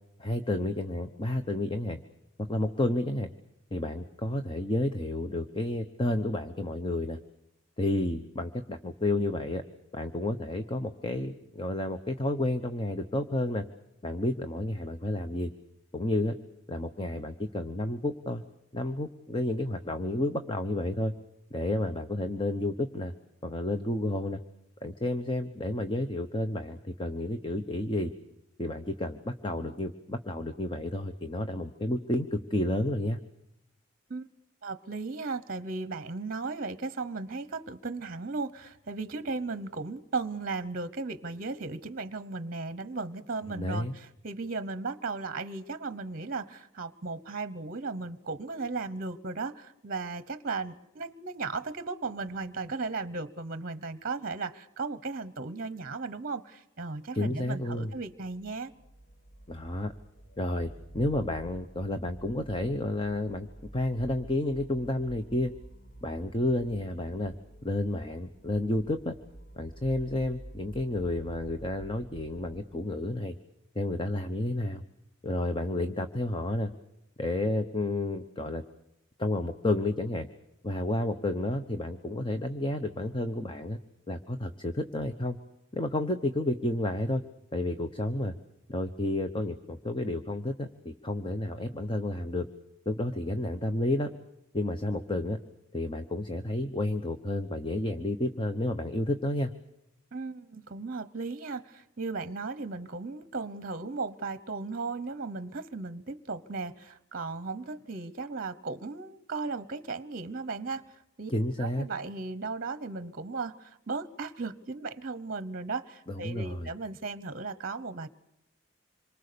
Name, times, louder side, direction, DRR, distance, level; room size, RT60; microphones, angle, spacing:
voice 1, 0.2-2.0 2.5-3.3 3.7-7.2 7.8-9.6 9.9-13.6 14.0-15.5 15.9-16.3 16.7-18.4 18.7-21.1 21.5-23.1 23.4-24.4 24.8-28.1 28.6-33.2 43.5-44.0 57.1-57.9 59.5-59.9 60.4-63.5 63.7-65.5 66.0-67.3 67.6-69.1 69.5-73.3 73.7-74.8 75.2-76.7 77.2-78.6 79.2-80.3 80.6-83.8 84.1-85.4 85.7-87.2 87.5-88.3 88.7-92.5 92.9-94.1 94.5-95.4 95.7-99.5 111.3-111.9 116.1-116.7, left 1 dB, 25° left, 8 dB, 1.0 m, -31 dB
voice 2, 34.6-58.7 100.1-111.3 111.6-118.1, right 3 dB, 40° right, 14 dB, 1.0 m, -36 dB
sound 1, 58.1-72.6, right 1 dB, 50° left, 1.5 m, -49 dB
27.0 x 24.0 x 6.9 m, 0.84 s
head